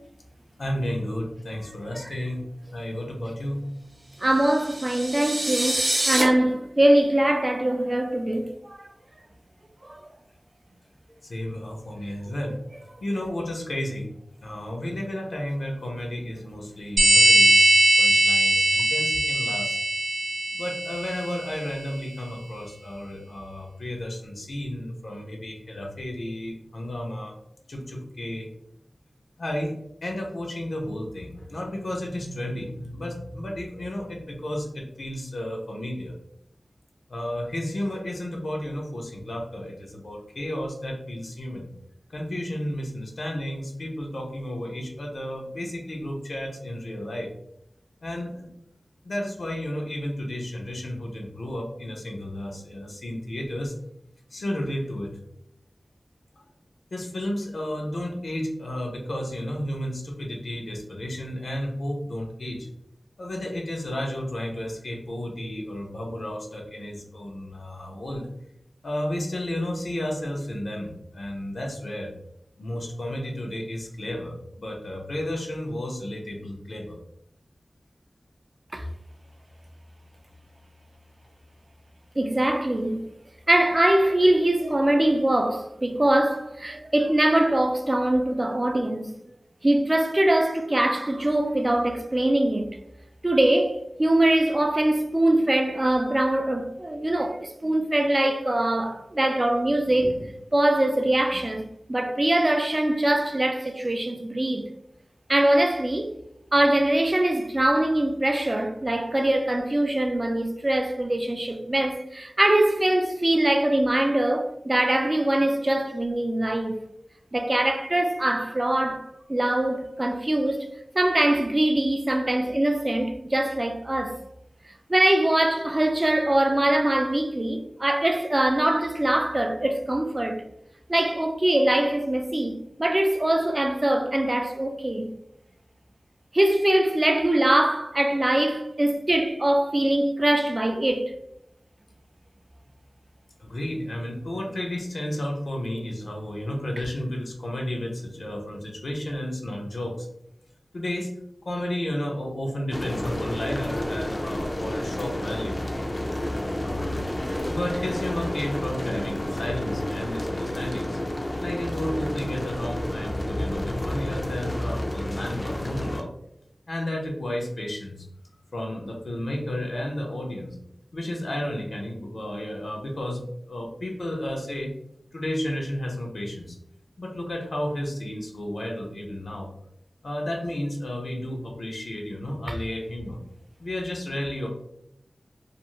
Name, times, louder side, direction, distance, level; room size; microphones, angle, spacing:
voice 1, 0.6-3.6 11.2-12.6 13.0-14.1 14.4-17.7 18.0-19.8 20.5-27.3 27.7-28.5 29.4-29.8 30.0-36.1 37.1-41.7 42.1-47.3 48.0-48.5 49.0-53.7 54.3-55.2 56.4-56.5 56.9-62.7 63.2-68.3 68.8-72.1 72.6-77.0 143.4-150.1 150.7-151.1 151.4-155.6 156.6-157.0 157.5-161.0 161.4-166.1 166.7-168.1 168.5-170.6 170.9-174.7 175.1-176.6 177.0-179.5 180.0-183.2 183.6-184.5, left 1 dB, 75° left, 0.6 m, -32 dB
voice 2, 4.2-8.9 9.9-10.1 78.7-78.9 82.2-83.1 83.5-89.1 89.6-92.8 93.2-101.6 101.9-104.7 105.3-106.1 106.5-116.8 117.3-120.7 120.9-124.2 124.9-130.4 130.9-135.1 136.3-141.1 182.5-182.6, right 1 dB, 35° right, 0.4 m, -23 dB
sound 1, 4.3-6.2, right 1 dB, 55° right, 0.7 m, -27 dB
sound 2, 17.0-21.2, right 1 dB, 90° right, 0.5 m, -20 dB
sound 3, 152.7-166.0, left 1 dB, 35° left, 0.4 m, -30 dB
2.4 x 2.4 x 2.9 m
wide cardioid pair, 60°, 0 cm